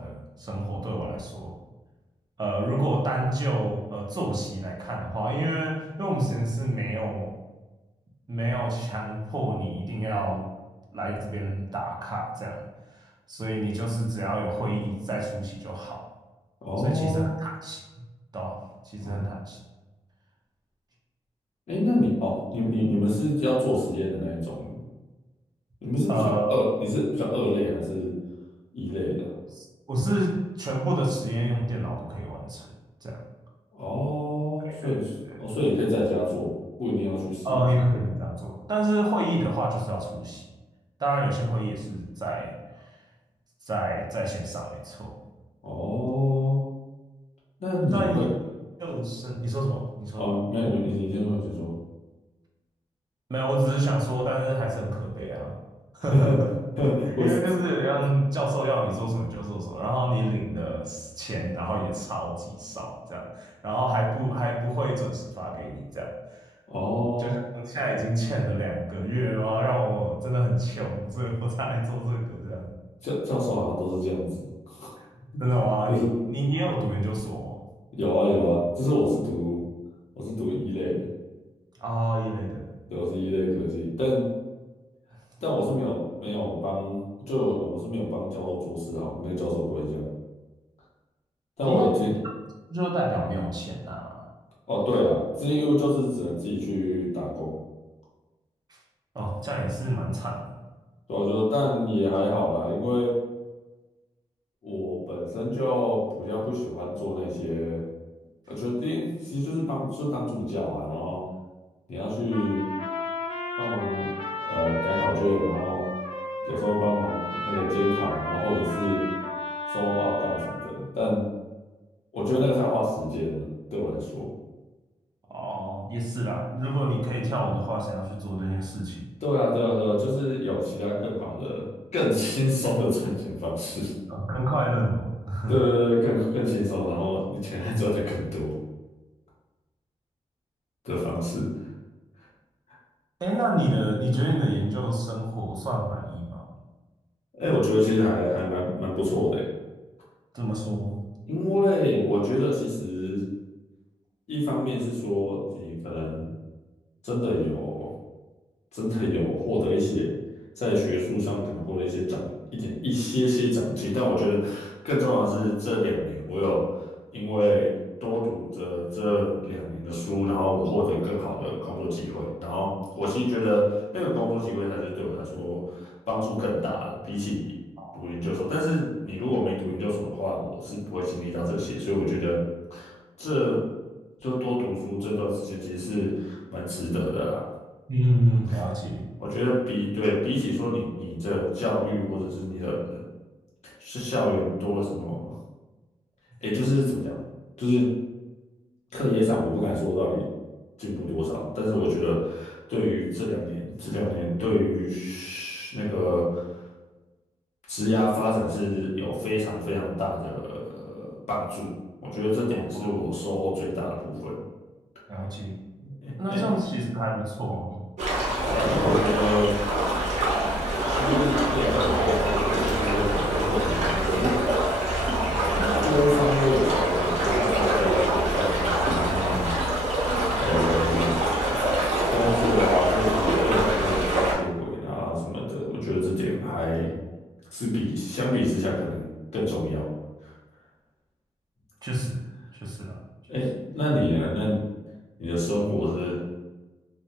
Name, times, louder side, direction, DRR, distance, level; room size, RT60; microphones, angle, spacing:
voice 1, 0.0-1.6 2.4-7.3 8.3-10.5 10.9-12.6 12.9-16.0 16.8-17.8 18.3-19.6 26.1-26.7 29.5-32.7 33.0-33.1 34.6-35.0 35.3-35.4 37.4-40.4 41.0-43.0 43.6-45.1 47.9-48.2 48.8-50.3 53.3-55.6 55.9-56.5 57.1-66.5 67.2-72.7 75.0-75.1 75.4-77.6 81.8-82.7 91.7-92.0 92.7-94.3 99.1-100.5 125.3-129.0 134.1-135.6 143.2-146.4 150.3-151.0 177.8-178.0 187.9-189.1 212.5-213.0 215.1-215.6 216.2-217.8 218.7-219.4 241.8-242.2 242.5-243.0, right 1 dB, 35° right, -1 dB, 0.5 m, -28 dB
voice 2, 16.6-17.3 19.0-19.2 21.7-24.7 25.8-28.1 28.7-29.3 33.7-37.5 45.6-46.6 47.6-48.3 50.2-51.7 56.1-56.4 56.8-57.3 66.7-67.3 73.0-74.3 74.7-74.9 75.3-75.6 75.9-76.1 77.9-79.6 80.2-81.1 82.9-84.2 85.4-87.0 87.3-90.1 91.6-92.1 94.7-97.5 101.1-103.1 104.6-107.8 108.5-111.2 111.9-112.6 113.6-114.1 114.4-115.9 116.4-119.0 119.7-121.2 122.1-123.4 123.7-124.3 129.2-131.6 131.9-133.9 135.5-138.5 140.8-141.5 147.4-149.5 151.3-153.2 154.3-156.3 157.0-157.9 158.7-160.2 160.6-166.8 167.1-167.7 168.0-172.7 173.0-177.5 177.9-182.4 182.7-183.6 184.2-187.4 188.5-188.6 189.2-193.0 193.6-195.3 196.4-197.1 197.6-197.9 198.9-200.2 200.8-206.6 207.7-211.7 212.0-214.4 216.0-216.5 218.5-219.5 220.9-224.4 224.6-224.8 225.8-229.8 230.4-231.1 231.9-236.9 237.5-239.1 239.3-239.8 240.2-240.3 243.3-244.6 245.2-246.2, left 1 dB, 75° left, -5 dB, 0.8 m, -27 dB
Trumpet, 112.3-120.7, left 3 dB, 50° left, 0.4 m, -32 dB
sound 1, 218.0-234.3, right 1 dB, 90° right, 0.7 m, -25 dB
2.3 x 2.1 x 2.8 m, 1.1 s
wide cardioid pair, 125°, 12 cm